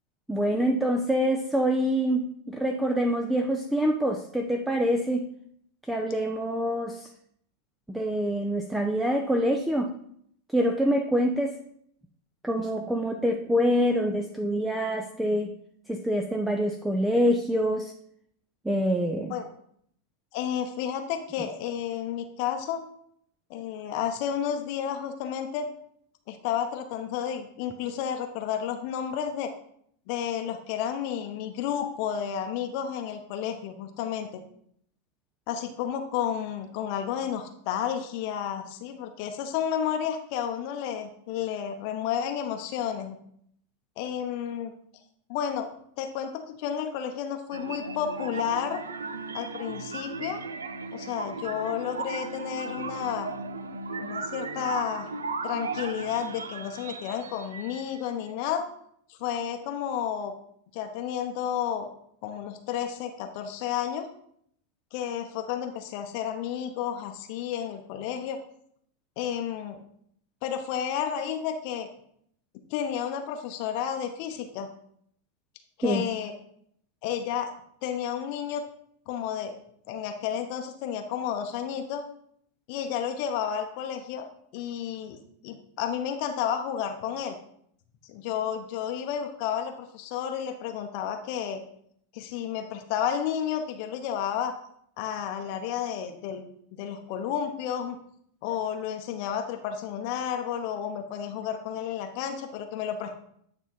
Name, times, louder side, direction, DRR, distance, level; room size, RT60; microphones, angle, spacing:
voice 1, 0.3-5.3 5.8-7.1 7.9-9.9 10.5-11.6 12.4-15.5 15.9-17.9 18.6-19.4 75.8-76.0, equal, 5° right, 4 dB, 0.6 m, -26 dB
voice 2, 20.3-22.8 23.5-25.7 26.3-29.5 30.1-34.4 35.5-43.2 44.0-44.7 45.3-45.7 46.0-48.9 49.3-50.4 50.9-53.3 54.0-55.1 55.4-58.6 59.1-60.3 60.7-61.9 62.2-64.1 64.9-68.4 69.2-69.8 70.4-71.9 72.7-74.7 75.8-76.3 77.0-77.5 77.8-78.6 79.1-79.5 79.9-82.0 82.7-84.3 84.5-87.4 88.0-91.6 92.1-94.5 95.0-96.4 96.7-98.0 98.4-103.2, left 9 dB, 45° left, 6 dB, 0.8 m, -31 dB
sound 1, 47.5-58.1, right 4 dB, 70° right, 0.6 m, -36 dB
9.5 x 3.5 x 5.3 m, 0.68 s
figure-of-eight pair, 90°, 0 cm